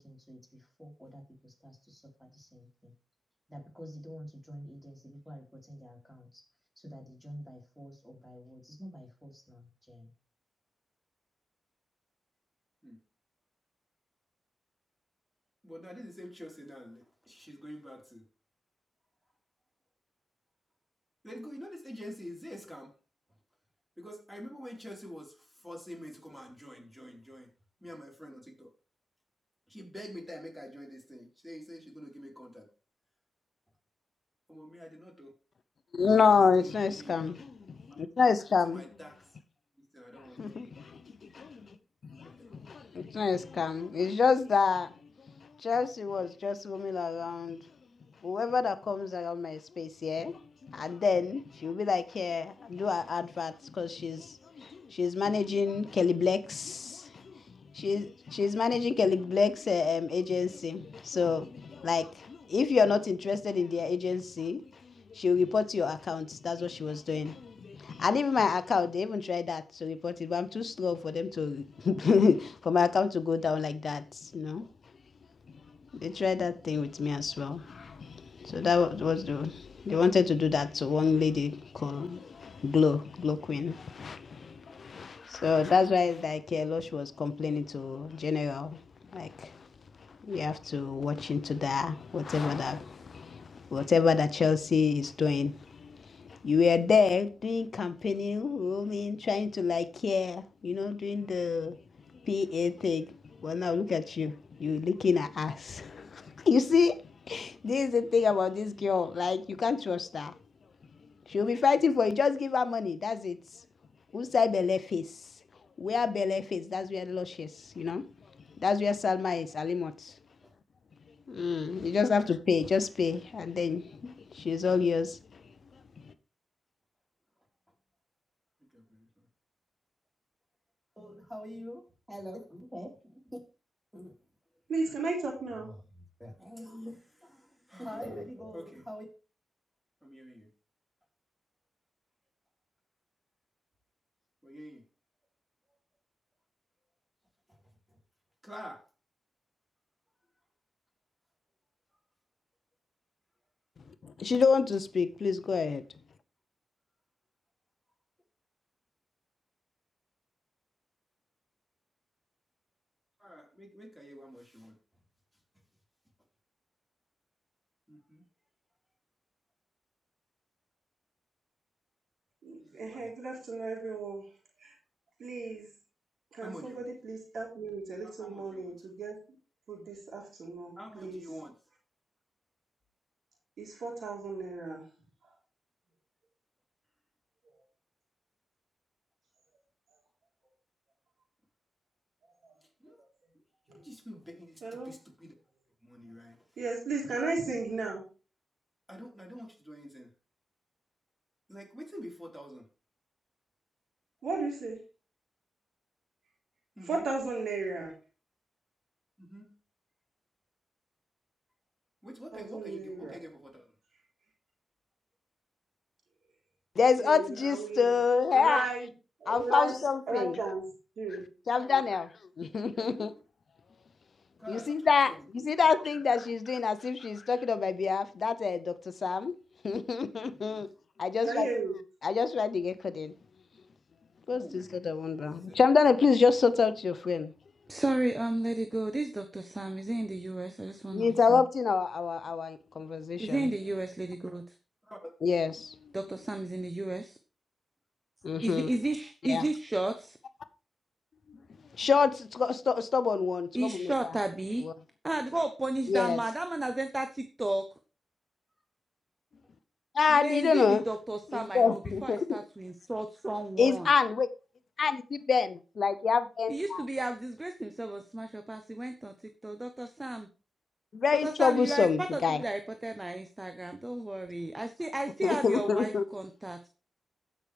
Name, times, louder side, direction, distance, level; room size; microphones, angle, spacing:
voice 1, 0.0-2.9 3.5-6.5 6.8-10.1 12.8-13.0 15.6-18.3 21.2-22.9 24.0-27.5 27.8-28.7 29.7-32.7 34.5-35.3 36.0-37.2 37.9-38.0 38.6-39.3 39.8-40.5 42.1-42.6 85.0-85.7 120.4-120.5 121.7-122.3 128.7-129.2 131.0-133.5 133.9-134.1 135.6-135.8 136.2-139.1 140.0-140.5 144.4-144.9 147.5-147.6 147.9-148.0 148.4-148.9 163.2-164.8 167.9-168.2 172.6-173.1 176.4-176.9 178.0-178.7 180.8-181.6 192.8-193.0 193.7-195.4 195.8-196.5 198.9-200.1 201.5-202.7 206.8-207.1 209.2-209.5 212.0-213.7 222.7-223.2 224.4-225.5 230.3-230.6 234.3-234.8 235.5-235.6 244.8-245.2, equal, ahead, 4.1 m, -47 dB
voice 2, 35.9-37.4 37.7-38.8 40.4-41.7 42.1-44.9 45.6-47.6 48.2-57.4 57.7-74.6 75.9-88.8 89.1-89.7 90.2-101.8 102.2-103.1 103.4-107.0 107.3-110.3 111.3-113.4 114.1-115.1 115.8-118.0 118.6-120.1 121.3-125.2 126.0-126.1 154.0-155.8 216.8-218.7 219.3-220.4 221.5-222.1 222.4-223.1 224.5-229.3 229.6-230.7 231.0-231.5 232.0-233.1 234.3-237.3 240.9-243.5 245.2-245.9 248.2-248.7 249.3-249.5 251.3-251.4 251.8-253.9 254.6-254.7 255.9-256.2 259.9-260.8 261.3-262.4 263.6-264.3 264.8-266.8 270.9-272.4 275.2-276.0, left 5 dB, 65° left, 0.6 m, -28 dB
voice 3, 134.7-135.7 172.4-174.2 174.6-174.7 175.2-175.7 176.3-179.1 179.7-181.2 183.6-184.8 192.4-192.5 194.6-194.9 196.6-198.0 204.2-204.8 206.9-207.9 212.3-213.2 217.0-217.9 218.3-218.9 219.2-219.7 220.1-220.6 221.0-221.2 231.2-231.8, right 3 dB, 80° right, 3.6 m, -35 dB
voice 4, 237.7-241.4 243.2-244.6 245.9-247.2 248.4-249.9 253.5-254.6 255.0-257.6 260.1-263.9 266.5-270.3 271.2-276.7, right 1 dB, 25° right, 1.0 m, -33 dB
15.0 x 6.2 x 3.3 m
cardioid pair, 55°, 0 cm